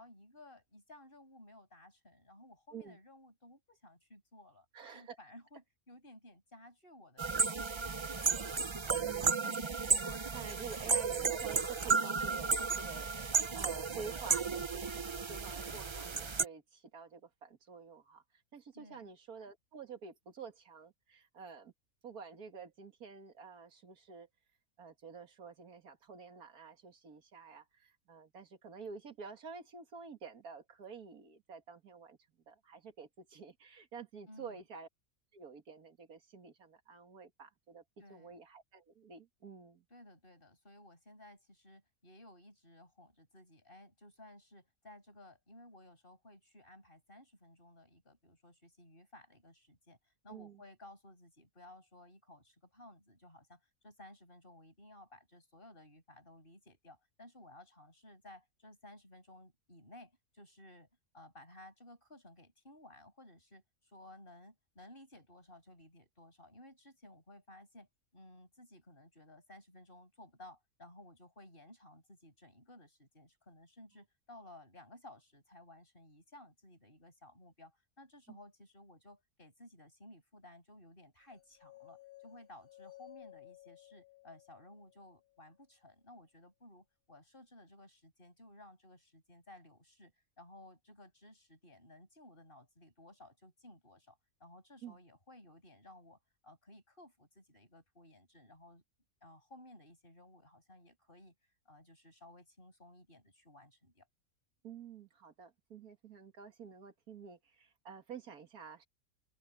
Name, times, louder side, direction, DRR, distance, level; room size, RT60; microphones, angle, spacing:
voice 1, 0.0-4.7 4.9-8.3 18.7-19.1 34.3-34.6 38.0-38.4 39.9-60.9 61.1-98.8 99.2-101.3 101.6-104.1, left 1 dB, 35° left, 6.9 m, -57 dB
voice 2, 4.7-5.2 9.0-21.7 22.0-24.3 24.8-32.2 32.5-34.9 35.3-37.8 38.1-39.8 50.3-50.6 78.3-78.4 94.8-95.0 104.6-108.9, right 5 dB, 90° right, 2.3 m, -50 dB
sound 1, 7.2-16.4, right 5 dB, 40° right, 0.4 m, -33 dB
sound 2, 81.3-85.4, left 17 dB, 70° left, 3.9 m, -57 dB
open air
omnidirectional pair, 1.5 m